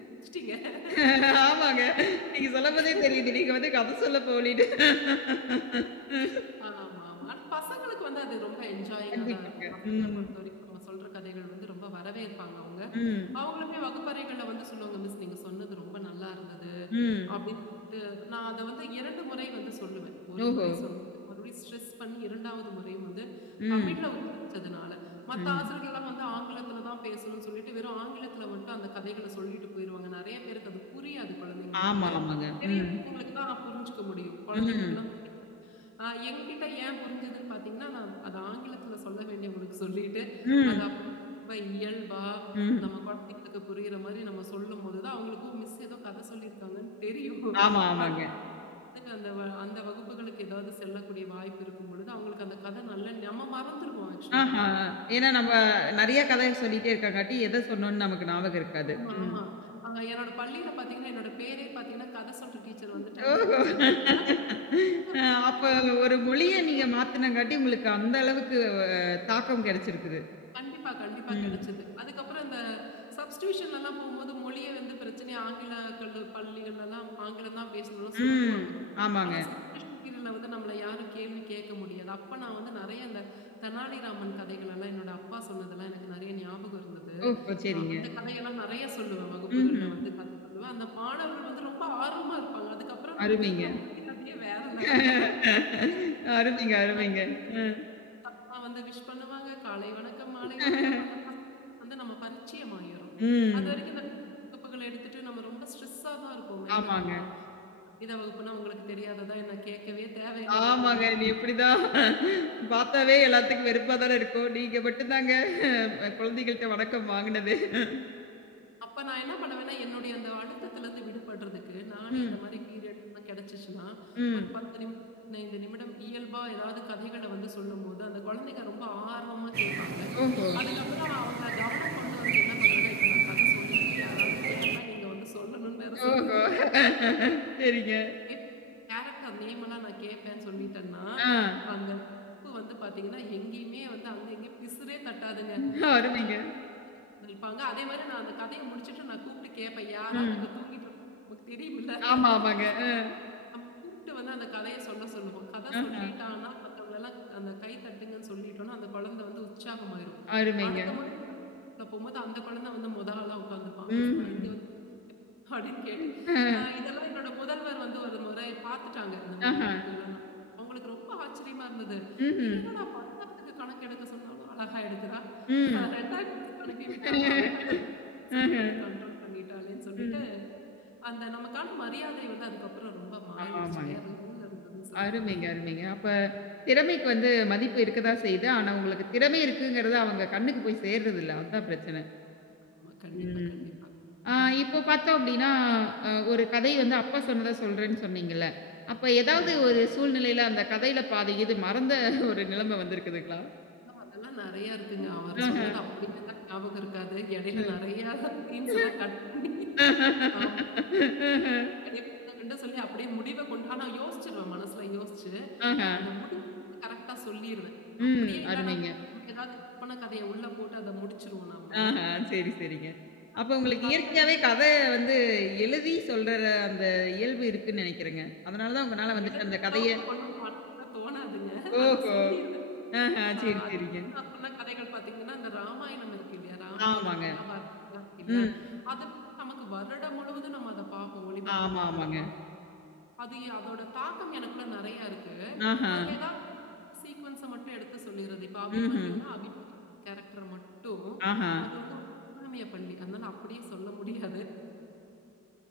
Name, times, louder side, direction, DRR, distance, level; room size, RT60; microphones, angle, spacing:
voice 1, 0.3-1.5 1.9-2.1 2.7-3.2 6.2-6.3 6.6-13.0 13.3-16.9 17.3-17.6 17.9-24.2 24.5-32.2 32.6-35.1 35.7-40.9 41.4-42.4 42.8-43.2 43.5-47.6 48.0-48.1 48.9-54.7 58.9-59.5 59.8-64.3 65.1-65.2 65.5-65.8 66.8-67.0 70.5-78.8 79.2-87.3 87.7-95.3 96.1-96.2 96.9-97.2 98.5-101.2 101.8-103.1 103.5-104.0 104.6-107.3 108.0-111.0 118.8-124.9 125.3-130.2 130.5-136.6 138.3-138.4 138.9-141.2 141.6-142.0 142.4-145.7 146.0-146.3 147.2-150.9 151.3-152.4 153.5-160.2 160.6-161.2 161.8-164.7 165.5-170.2 170.6-176.3 176.6-177.9 178.3-180.4 181.0-185.5 192.8-193.9 194.4-194.5 199.3-199.6 203.8-206.1 206.5-209.7 210.3-210.6 211.8-215.6 215.9-216.4 216.8-217.7 218.0-218.8 219.2-219.6 219.8-222.0 223.6-224.3 229.1-230.5 230.8-232.6 233.4-233.8 234.1-237.6 237.9-238.5 238.9-239.1 239.4-242.3 243.2-245.6 245.9-246.4 247.0-249.5 250.1-251.2 251.6-252.1 252.3-254.4, left 2 dB, 90° left, 4 dB, 2.2 m, -38 dB
voice 2, 0.9-6.4 9.1-10.3 12.9-13.3 16.9-17.3 20.4-20.9 23.6-24.0 25.3-25.6 31.7-33.0 34.5-35.0 40.5-40.8 42.5-42.9 47.5-48.3 54.3-59.4 62.9-70.2 71.3-71.7 78.1-78.7 79.0-79.5 87.2-88.1 89.5-90.1 93.2-93.8 94.8-97.8 100.6-101.1 103.2-103.8 106.7-107.2 110.5-118.0 122.1-122.4 124.2-124.5 130.1-130.6 136.0-138.2 140.6-140.7 141.2-141.6 145.6-146.5 150.1-150.5 152.0-153.1 155.7-156.1 160.3-161.0 163.9-164.5 166.0-166.7 169.4-169.9 172.2-172.7 175.5-175.9 176.9-177.8 178.3-178.8 180.0-180.3 183.4-184.0 184.9-186.4 186.7-192.0 193.1-193.6 194.2-198.5 198.9-203.5 205.0-205.1 205.4-205.8 207.5-207.8 208.7-208.9 209.8-211.7 215.6-216.1 218.0-218.9 221.7-223.0 223.4-230.0 231.7-232.4 232.9-234.1 236.8-237.4 238.3-238.5 241.5-242.3 245.6-246.2 248.7-249.2 251.2-251.7, left 5 dB, 45° left, 10 dB, 0.5 m, -27 dB
sound 1, 129.5-134.8, right 8 dB, 45° right, 0.7 m, -29 dB
24.0 x 16.5 x 8.0 m, 3.0 s
head